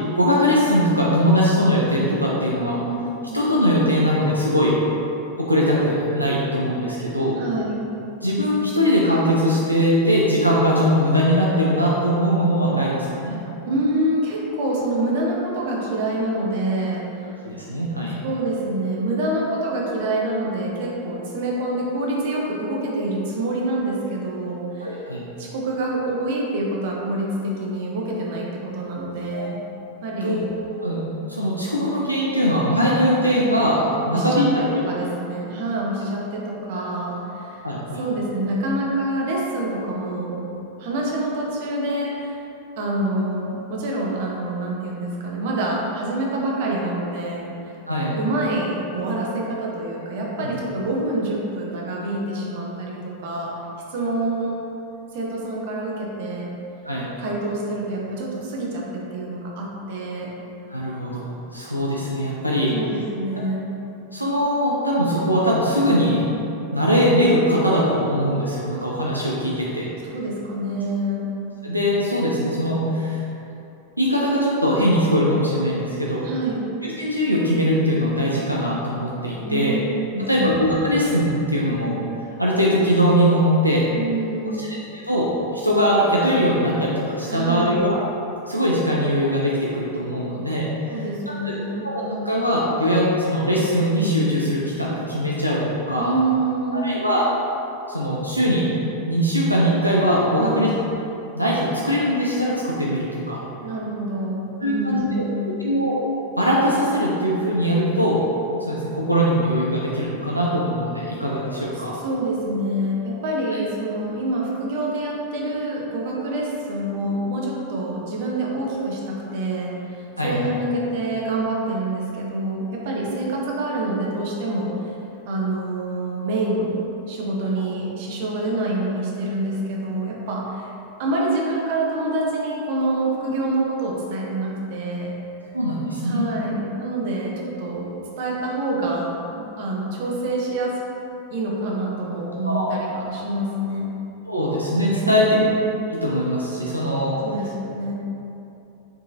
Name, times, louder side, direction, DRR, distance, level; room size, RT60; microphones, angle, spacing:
voice 1, 0.1-2.8 3.3-4.8 5.4-7.4 8.2-13.3 17.4-18.2 24.8-25.2 29.3-29.5 30.2-30.5 30.8-34.9 37.6-38.0 47.9-48.1 56.8-57.1 60.7-62.7 64.1-66.2 66.7-69.9 71.6-73.2 74.0-76.2 76.8-79.7 80.3-82.0 82.4-83.9 84.6-84.7 84.9-88.0 88.5-90.7 91.3-91.6 91.8-96.1 96.8-97.3 97.9-98.7 99.1-100.7 101.4-103.4 104.6-105.2 105.6-106.0 106.4-108.2 108.6-111.9 120.2-120.5 135.5-136.2 142.4-142.7 144.2-145.4 145.9-147.1, equal, 90° right, -5 dB, 0.4 m, -21 dB
voice 2, 7.4-7.8 13.7-17.2 18.2-25.0 25.4-29.7 30.0-30.4 34.1-37.7 37.9-40.5 40.8-42.4 42.8-47.8 48.2-53.5 53.9-54.5 55.1-56.5 57.2-60.3 62.7-63.7 70.0-71.3 76.2-76.7 79.4-79.8 80.1-80.5 83.9-84.7 87.3-87.8 90.9-91.9 96.0-97.1 100.4-100.7 103.6-105.7 111.8-124.9 125.3-126.8 127.1-130.7 131.0-135.1 136.0-137.9 138.2-140.8 141.3-143.9 145.0-145.5 147.2-147.9, right 1 dB, 50° right, -2 dB, 0.7 m, -26 dB
4.5 x 3.0 x 2.6 m, 2.9 s
figure-of-eight pair, 90°, 0 cm